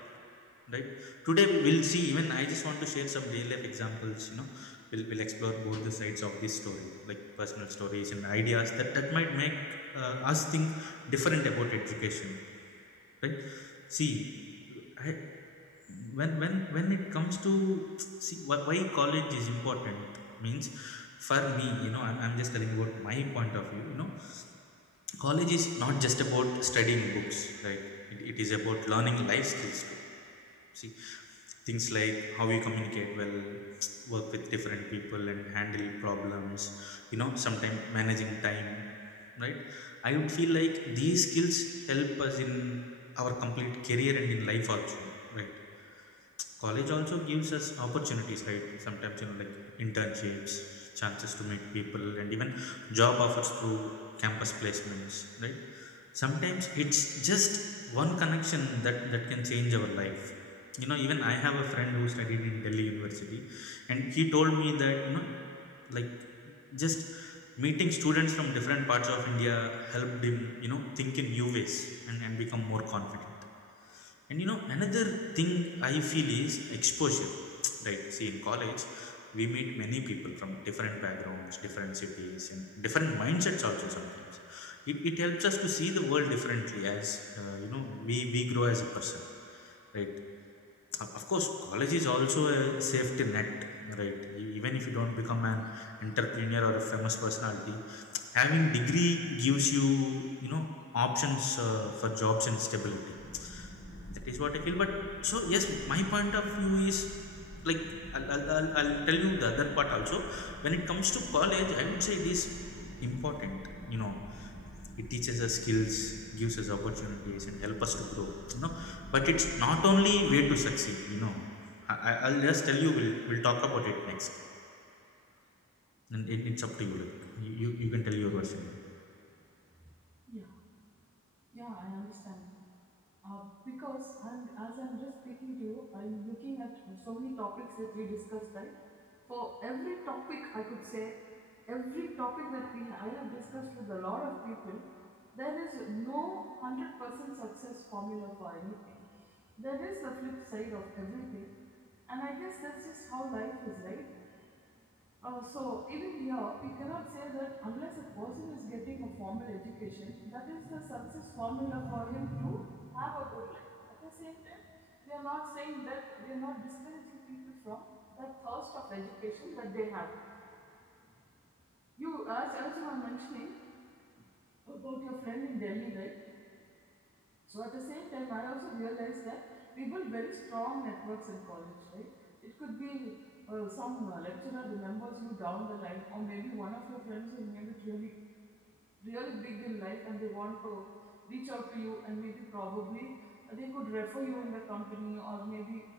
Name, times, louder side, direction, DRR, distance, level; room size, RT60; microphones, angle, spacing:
voice 1, 0.7-9.5 9.9-12.4 13.2-14.3 14.7-15.2 15.9-17.9 18.2-20.1 20.4-24.4 25.1-27.8 28.1-30.0 30.8-31.2 31.7-33.6 34.1-38.8 39.4-42.8 43.2-45.5 46.6-49.5 49.8-53.9 54.2-57.6 57.9-60.2 60.7-65.3 65.9-66.1 66.7-73.1 73.9-77.3 77.6-84.1 84.5-89.2 89.9-90.1 90.9-100.7 100.9-103.7 104.2-104.9 105.2-107.1 107.6-107.8 108.1-112.5 113.0-114.5 115.0-121.4 121.8-124.3 126.1-128.8, left 3 dB, 75° left, 6 dB, 0.6 m, -32 dB
sound 1, 103.2-120.6, equal, 90° left, 1.3 m, -46 dB
voice 2, 130.3-130.6 131.5-132.5 133.2-138.8 139.3-141.2 141.7-144.9 145.3-149.0 149.6-151.6 152.1-154.1 155.2-164.7 165.0-167.9 168.2-170.2 170.5-170.6 172.0-173.6 174.7-176.2 177.5-182.1 182.4-183.2 183.5-188.2 189.0-190.9 191.3-195.9, right 1 dB, 10° right, 4 dB, 0.4 m, -42 dB
8.9 x 7.8 x 4.6 m, 2.8 s
head